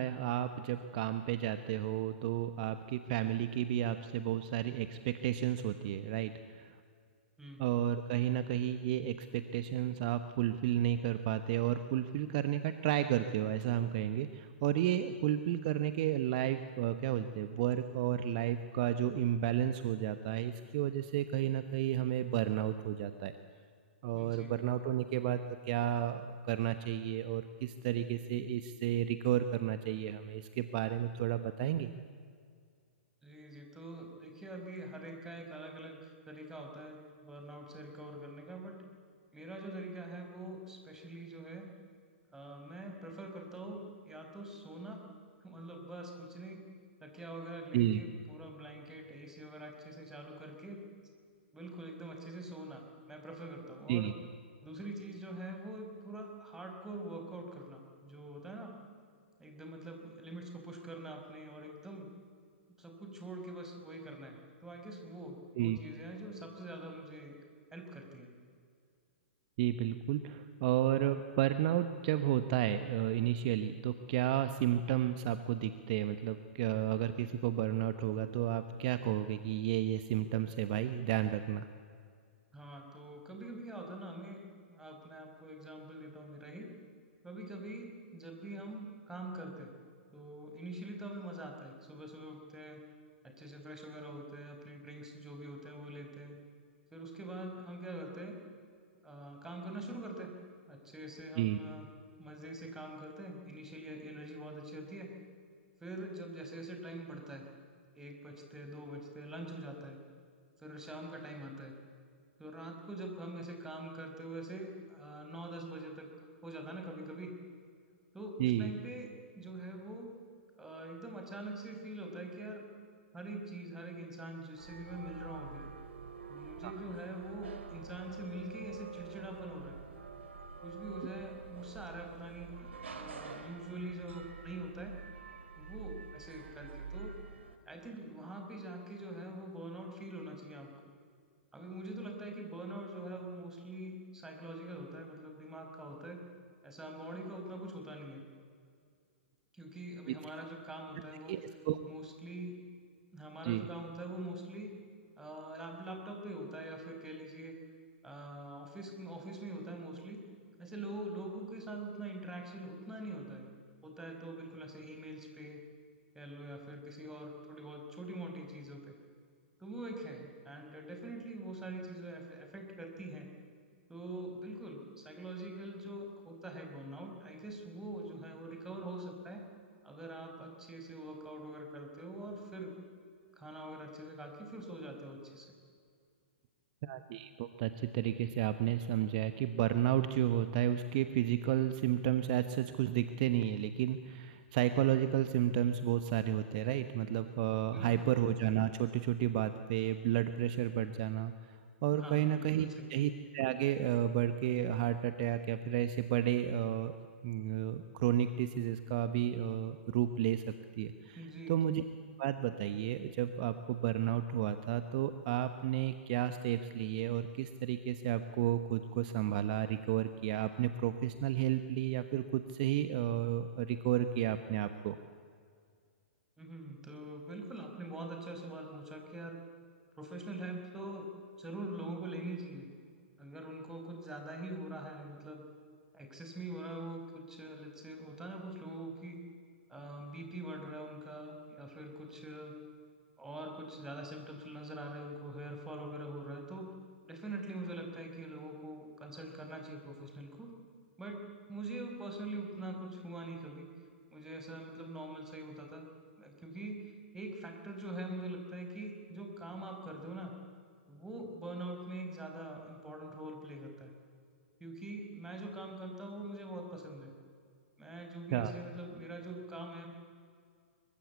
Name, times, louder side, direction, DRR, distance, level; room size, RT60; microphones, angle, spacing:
voice 1, 0.0-6.8 7.6-23.3 24.0-31.9 47.7-48.0 53.9-54.1 65.6-65.8 69.6-81.7 101.4-101.6 118.4-118.7 126.6-126.7 151.3-151.8 153.4-153.7 186.8-201.3 201.8-206.9 207.2-210.4 210.8-211.2 211.5-211.8 212.2-225.0 268.3-268.5, right 12 dB, 45° right, 10 dB, 1.2 m, -32 dB
voice 2, 24.1-24.5 33.2-38.8 39.3-41.7 42.3-45.1 45.4-46.7 47.0-50.8 51.5-54.1 54.6-58.7 59.4-62.1 62.7-64.4 64.6-67.4 67.7-68.3 82.5-84.4 84.7-86.7 87.2-89.7 90.1-92.8 93.2-96.4 96.9-98.4 99.0-100.3 100.7-101.9 102.2-105.1 105.8-107.5 108.0-110.0 110.6-111.8 112.4-116.1 116.4-117.3 118.1-119.1 119.3-120.2 120.6-122.7 123.1-125.7 126.3-129.8 130.6-132.7 132.9-135.0 135.6-137.2 137.7-140.7 141.5-146.2 146.6-148.2 149.5-151.4 151.9-152.6 153.1-154.7 155.2-157.6 158.0-160.2 160.6-163.5 163.8-165.6 166.2-169.0 169.6-173.3 173.9-179.5 179.8-182.7 183.3-185.5 197.6-198.1 201.9-202.9 211.2-211.6 226.4-229.4 230.0-231.1 231.4-232.7 233.2-235.4 235.9-239.2 239.7-242.6 243.2-246.7 247.0-250.5 251.0-253.7 254.1-255.9 256.2-260.3 260.9-263.9 264.6-267.1 267.8-269.9, right 1 dB, 10° right, 3 dB, 5.3 m, -44 dB
sound 1, 124.6-137.6, right 5 dB, 75° right, 2.5 m, -47 dB
25.0 x 23.5 x 8.4 m, 2.1 s
figure-of-eight pair, 115°, 7 cm